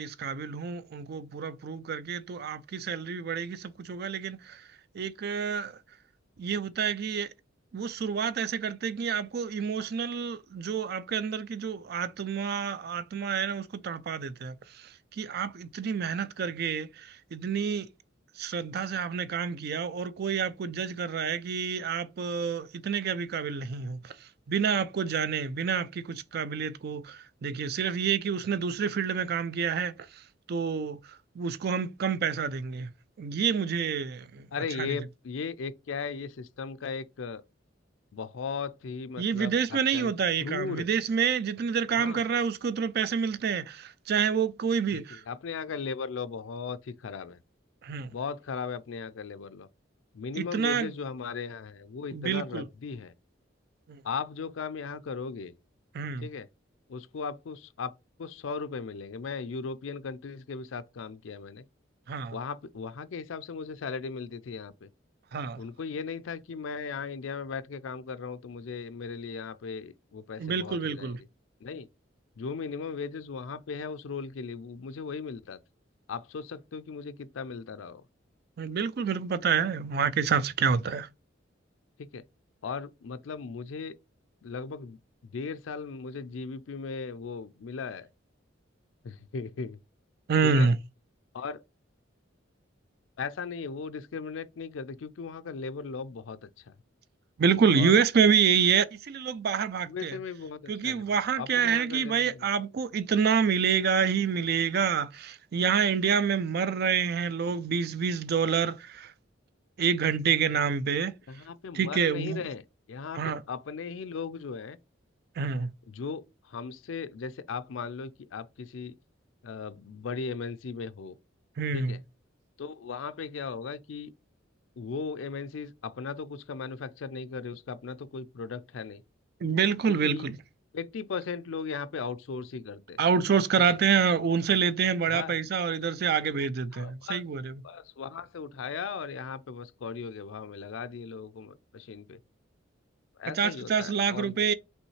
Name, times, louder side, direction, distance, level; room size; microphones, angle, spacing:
voice 1, 0.0-4.6 4.9-5.7 6.4-7.3 7.7-14.9 15.2-17.9 18.4-24.1 24.5-30.2 30.5-31.0 31.4-32.9 33.2-34.5 34.8-35.0 39.2-45.2 47.8-48.1 50.4-50.9 52.1-52.7 53.9-54.0 55.9-56.3 62.1-62.4 65.3-65.6 70.4-71.2 78.6-81.1 90.3-90.8 97.4-100.2 100.7-109.1 109.8-111.1 111.7-112.4 113.1-113.4 115.4-115.7 121.6-122.0 129.4-130.4 133.0-137.6 143.3-144.5, right 6 dB, 55° right, 0.4 m, -28 dB
voice 2, 34.5-37.4 38.1-40.1 40.4-40.9 42.0-42.2 44.9-45.0 45.3-47.4 48.1-49.7 50.1-53.1 54.0-55.5 56.2-56.5 56.9-57.9 58.2-61.6 62.3-64.9 65.6-71.2 71.6-71.9 72.4-75.6 76.1-78.0 82.1-82.2 82.6-84.0 84.4-85.0 85.3-88.1 89.0-89.8 90.4-90.7 91.3-91.6 93.2-96.4 97.7-97.9 99.9-101.1 101.4-102.4 111.3-112.6 112.9-113.2 113.5-114.8 115.9-116.2 116.5-118.9 119.4-121.2 121.7-122.0 122.6-124.1 124.8-129.0 130.0-130.3 130.7-133.0 135.1-135.3 136.7-137.2 137.6-142.2 143.2-144.3, left 5 dB, 85° left, 0.4 m, -37 dB
5.4 x 3.1 x 3.1 m
head